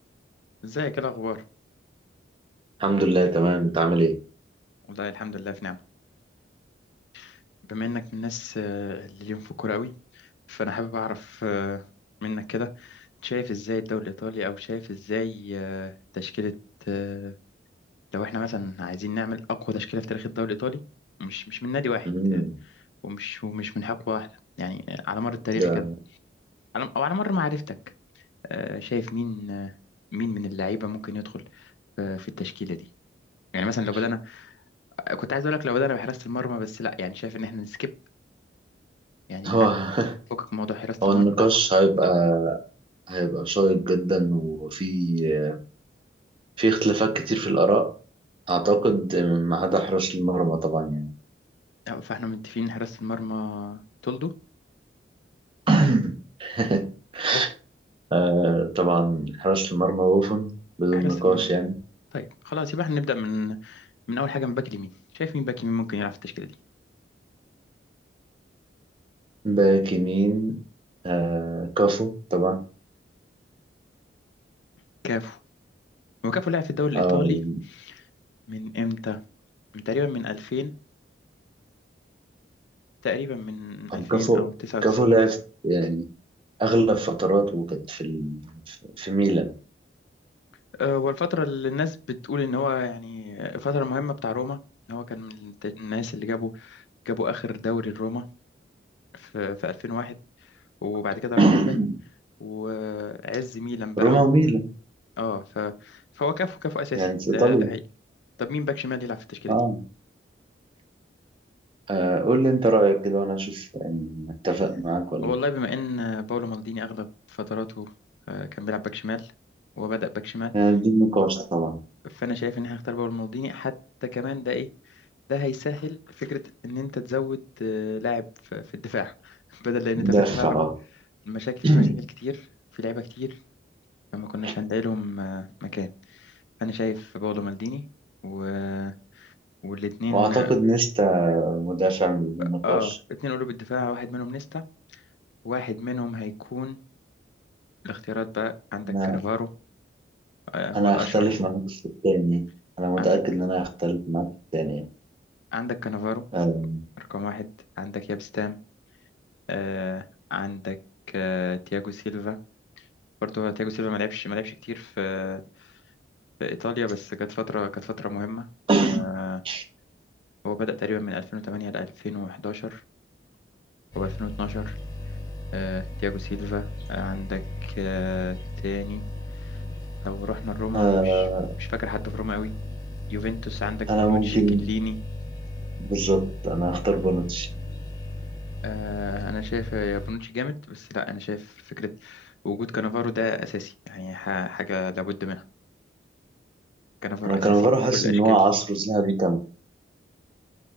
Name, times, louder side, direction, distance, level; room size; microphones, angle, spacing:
voice 1, 0.6-1.4 4.9-5.8 7.1-7.4 7.7-9.9 10.5-11.8 12.2-16.5 16.8-17.3 18.1-20.8 21.2-22.4 23.0-24.3 24.6-25.8 26.7-27.8 28.5-29.7 30.1-31.7 32.0-32.9 33.5-34.5 35.1-37.9 39.3-39.7 40.5-41.3 51.9-54.3 57.3-57.5 60.9-61.5 62.1-66.5 75.0-75.4 76.2-77.4 77.7-78.0 78.5-79.2 79.7-80.7 83.0-85.2 90.8-94.6 94.9-98.3 99.1-100.2 100.8-101.8 102.4-104.5 105.2-107.8 108.4-109.6 115.2-117.9 118.3-119.3 119.8-120.5 122.1-123.7 124.0-124.7 125.3-128.3 128.5-130.7 131.3-132.5 132.7-133.4 134.1-136.3 136.6-137.8 138.2-139.3 139.6-140.5 142.6-142.9 143.2-144.6 145.4-146.8 147.8-149.5 150.5-151.3 153.0-153.2 155.5-156.2 157.0-157.5 157.8-158.6 159.5-160.1 160.3-160.8 161.1-162.4 163.2-165.4 166.4-168.5 168.8-169.4 170.4-172.8 173.9-174.7 175.5-179.0 180.0-181.3 181.6-182.5 183.1-185.0 188.6-195.4 197.0-197.6 197.9-198.4, left 4 dB, 80° left, 0.4 m, -30 dB
voice 2, 2.8-4.2 22.1-22.6 25.5-25.9 39.4-40.1 41.0-42.6 43.1-45.6 46.6-47.9 48.5-51.1 55.7-56.1 56.4-57.5 58.1-60.5 60.8-61.8 69.4-70.6 71.0-72.6 76.9-77.6 83.9-84.5 84.8-85.4 85.6-86.0 86.6-89.5 101.4-102.0 104.0-104.7 106.9-107.7 109.5-109.8 111.9-115.3 120.5-121.8 130.0-130.7 131.6-132.0 134.4-134.5 140.1-142.9 148.8-149.2 150.7-152.5 152.8-154.9 156.3-156.8 168.7-169.1 169.5-169.6 180.7-181.5 183.9-184.6 185.8-187.5 197.3-199.4, right 2 dB, 30° right, 0.6 m, -22 dB
sound 1, 173.9-190.1, left 1 dB, 20° left, 0.5 m, -35 dB
5.0 x 2.2 x 3.5 m
head